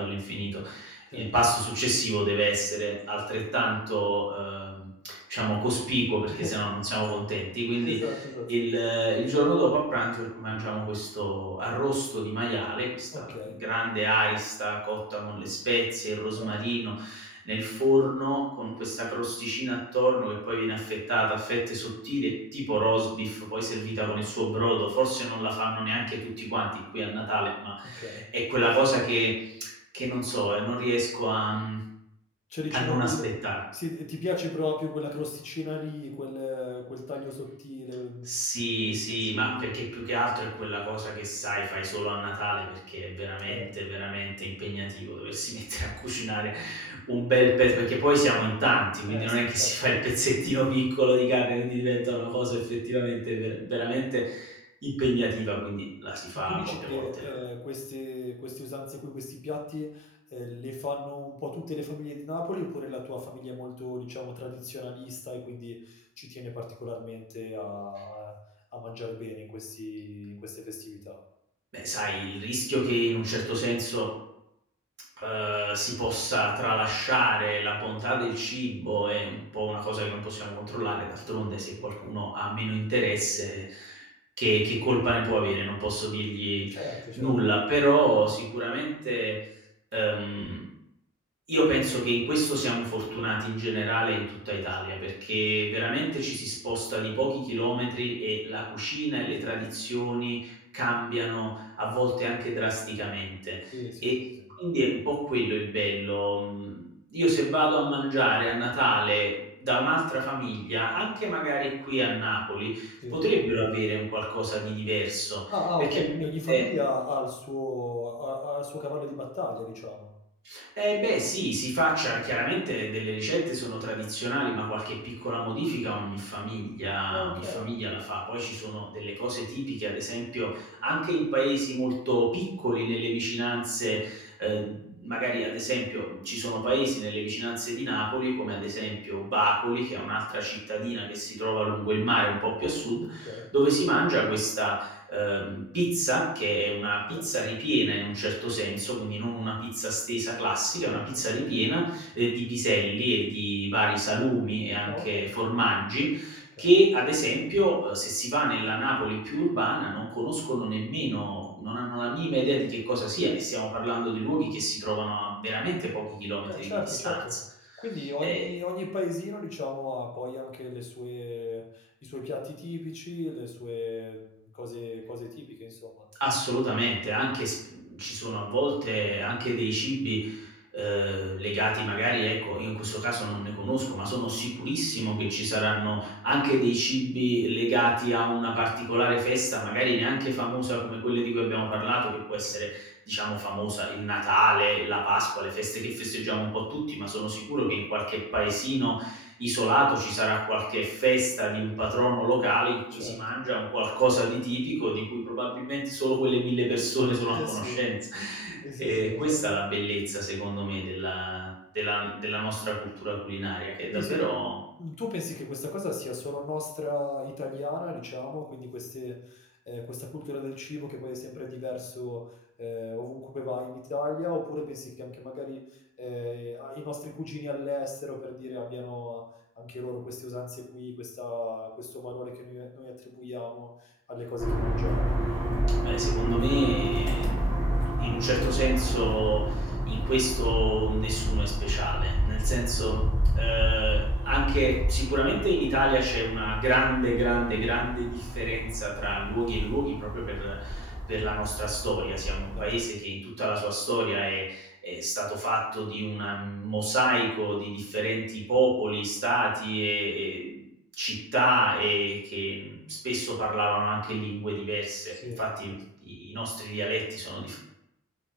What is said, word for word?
all'infinito. Il passo successivo deve essere altrettanto, uhm, diciamo cospicuo perché se no non siamo contenti. Quindi Esatto, esatto. il il giorno dopo a pranzo mangiamo questo arrosto di maiale, questa Okay. grande arista cotta con le spezie, il Certo. rosmarino nel forno, con questa crosticina attorno che poi viene affettata a fette sottili, tipo roast beef, poi servita con il suo brodo. Forse non la fanno neanche tutti quanti qui a Natale, ma Okay. è quella cosa che che non so, ehm, non riesco a mhmm, Cioè a diciamo non quindi aspettare. sì, t ti piace proprio quella crosticina lì, quel quel taglio sottile, mhmm, Sì, sì, ma sì. perché più che altro è quella cosa che sai fai solo a Natale, perché è veramente, Certo. veramente impegnativo doversi mettere a cucinare un bel pe perché poi siamo in tanti, quindi Eh non sì, è che si fa infatti. il pezzettino piccolo di carne, quindi diventa una cosa effettivamente ver veramente impegnativa, quindi la si E tu fa dici poche che, volte l'anno. ehm, queste queste usanze qui, questi piatti, ehm, le fanno un po' tutte le famiglie di Napoli, oppure la tua famiglia è molto, diciamo, tradizionalista e quindi ci tiene particolarmente a a mangiar bene in questi in queste festività? Beh, sai, il rischio che in un certo senso, uhm, si possa tralasciare la bontà del cibo è un po' una cosa che non possiamo controllare, d'altronde se qualcuno ha meno interesse che che colpa ne può avere? Non posso dirgli Certo, certo. nulla, però sicuramente, uhm, io penso che in questo siamo fortunati in generale in tutta Italia, perché veramente ci si sposta di pochi chilometri e la cucina e le tradizioni cambiano a volte anche drasticamente. Sì, sì, E sì, sì. quindi è un po' quello il bello. Mhmm, io se vado a mangiare a Natale da un'altra famiglia, anche magari qui a Napoli, Sì. potrebbero avere un qualcosa di diverso, Ah, ah perché okay, quindi ogni ovviamente famiglia ha il suo ha ha il suo cavallo di battaglia, diciamo. Eh beh sì, si faccia chiaramente delle ricette sono tradizionali, ma qualche piccola modifica ogni famiglia ogni Okay. famiglia la fa. Poi ci sono delle cose tipiche, ad esempio anche in paesi molto piccoli nelle vicinanze, ehm, magari ad esempio ci sono paesi nelle vicinanze di Napoli, come ad esempio Bacoli, che è un'altra cittadina che si trova lungo il mare un po' più a sud, Okay. dove si mangia questa, ehm, pizza, che è una Sì. pizza ripiena in un certo senso, quindi non una pizza stesa classica, è una pizza ripiena, ehm, di piselli e di vari salumi e Ah, anche okay. formaggi, Okay. che ad esempio, uhm, se si va nella Napoli più urbana non conoscono nemmeno non hanno la minima idea di che cosa sia, e stiamo parlando di luoghi che si trovano a veramente pochi Eh chilometri di certo, certo. distanza. Quindi Ehm ogni ogni paesino, diciamo, ha poi anche le sue i suoi piatti tipici, le sue, mhmm, cose cose tipiche insomma. Assolutamente, anche s mhmm, ci sono a volte anche dei cibi, uhm, legati magari ecco, io in questo caso non ne conosco, ma sono sicurissimo che ci saranno anche dei cibi legati a una particolare festa, magari neanche famosa come quelle di cui abbiamo parlato, che può essere diciamo famosa il Natale, la Pasqua, le feste che festeggiamo un po' tutti, ma sono sicuro che in qualche paesino isolato ci sarà qualche festa di un patrono locale in cui si Certo. mangia un qualcosa di tipico, di cui probabilmente solo quelle mille persone sono a Eh sì. conoscenza. Sì, sì, sì, E questa è la infatti. bellezza secondo me della della della nostra cultura culinaria, che è Quindi se davvero mhmm, tu pensi che questa cosa sia solo nostra italiana, diciamo, quindi queste ehm, questa cultura del cibo che poi è sempre diverso, ehm, ovunque vai in Italia, oppure pensi che anche magari, ehm, a i nostri cugini all'estero, per dire, abbiano anche loro queste usanze qui, questa questo valore che noi noi attribuiamo alle cose che mangiamo? Beh, secondo me in un certo senso in questo nessuno è speciale, nel senso, ehm, anche sicuramente in Italia c'è una grande, grande, grande differenza tra luoghi e luoghi proprio per per la nostra storia. Siamo un Certo. paese che in tutta la sua storia è è stato fatto di una mosaico di differenti popoli, stati e e città, e che, mhmm, spesso parlavano anche lingue diverse. Sì, Infatti sì, sì. i i nostri dialetti sono dif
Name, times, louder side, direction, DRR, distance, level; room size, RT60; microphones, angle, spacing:
voice 1, 0.0-8.0 8.5-31.8 32.7-33.6 38.3-57.0 71.7-74.1 75.2-84.1 84.4-86.9 87.2-89.4 89.9-90.6 91.5-103.8 104.0-104.1 104.6-115.4 115.9-116.1 116.5-116.6 120.4-167.2 167.7-167.8 168.2-168.5 176.2-214.6 235.8-237.5 238.0-243.0 243.4-260.6 261.0-265.7 266.0-267.6, right 1 dB, 55° right, -4 dB, 1.0 m, -28 dB
voice 2, 7.7-8.5 13.1-13.6 16.4-16.5 17.5-17.7 27.8-28.3 32.5-33.3 33.7-38.3 38.8-39.7 43.5-43.7 49.1-49.7 56.3-68.3 68.7-71.2 82.0-82.1 86.7-87.3 103.7-104.1 113.0-113.2 115.5-120.1 127.1-127.7 133.8-134.0 143.2-143.5 147.1-147.3 151.3-151.5 154.8-155.3 156.6-156.7 166.5-167.3 167.8-176.1 192.5-192.6 203.0-203.2 207.2-207.8 208.6-209.4 213.9-214.2 214.8-222.2 222.6-225.6 226.0-229.2 229.6-233.7 234.1-235.1 252.5-252.7 265.1-265.4 265.7-265.8, left 3 dB, 35° left, 1 dB, 0.3 m, -35 dB
sound 1, 234.4-252.8, equal, 20° right, 0.6 m, -29 dB
2.7 x 2.2 x 3.2 m, 0.78 s
head